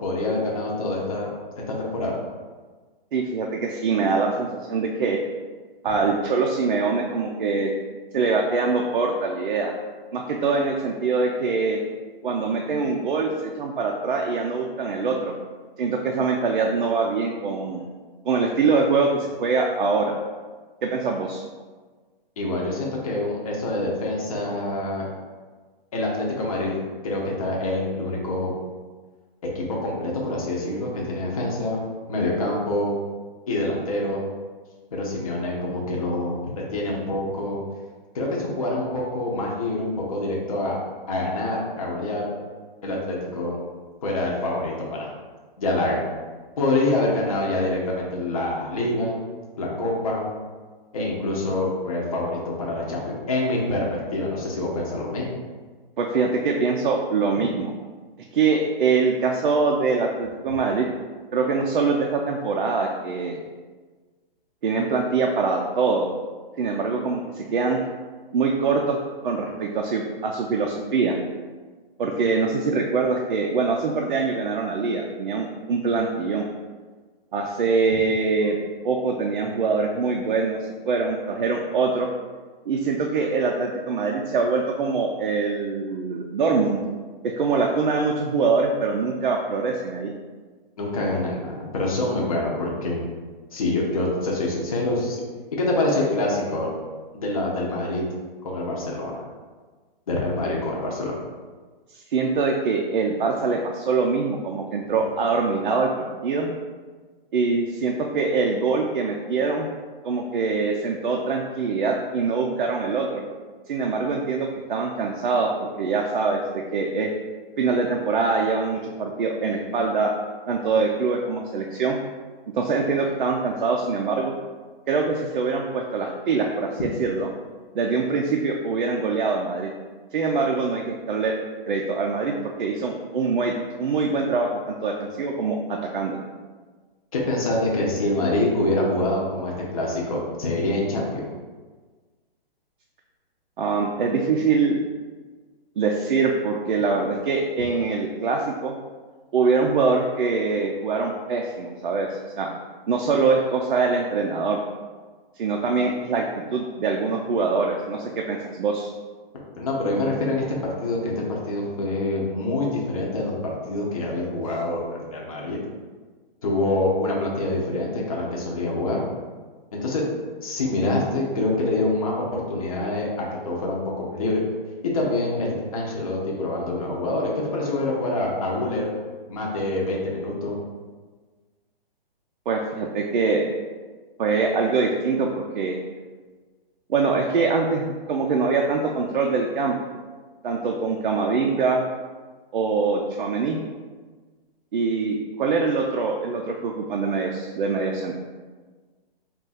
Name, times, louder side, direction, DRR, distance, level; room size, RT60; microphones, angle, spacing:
voice 1, 0.0-1.3 1.7-2.2 22.4-25.1 25.9-26.8 27.0-28.6 29.4-31.8 32.1-32.9 33.5-34.2 34.9-37.6 38.1-40.8 41.1-42.3 42.8-43.6 44.0-45.1 45.6-46.1 46.6-49.2 49.6-50.3 50.9-55.3 90.8-93.1 93.5-95.2 95.5-96.7 97.1-98.0 98.4-99.3 100.1-101.1 137.1-141.3 159.6-163.3 163.7-165.6 166.4-169.1 169.7-170.0 170.4-174.4 174.9-178.9 179.3-180.6, left 2 dB, 40° left, -3 dB, 0.7 m, -26 dB
voice 2, 3.1-5.2 5.8-7.7 8.1-9.7 10.1-11.8 12.2-15.3 15.8-17.9 18.2-20.1 20.8-21.4 56.0-57.7 58.3-60.9 61.3-63.4 64.6-66.1 66.6-67.8 68.3-69.0 69.2-71.2 72.0-76.5 77.3-78.6 78.8-80.6 80.9-82.1 82.7-86.8 87.2-90.1 101.9-106.6 107.3-109.7 110.0-113.2 113.7-117.1 117.6-120.1 120.5-122.0 122.5-124.4 124.9-127.3 127.7-129.7 130.1-131.3 131.7-136.2 143.6-144.8 145.8-148.8 149.3-152.5 152.9-154.6 155.4-158.9 182.5-183.4 184.2-185.7 186.9-189.8 190.4-191.9 192.5-193.6 194.7-198.1, right 4 dB, 60° right, 0 dB, 0.5 m, -24 dB
3.7 x 2.4 x 4.0 m, 1.4 s
hypercardioid pair, 175°, 30 cm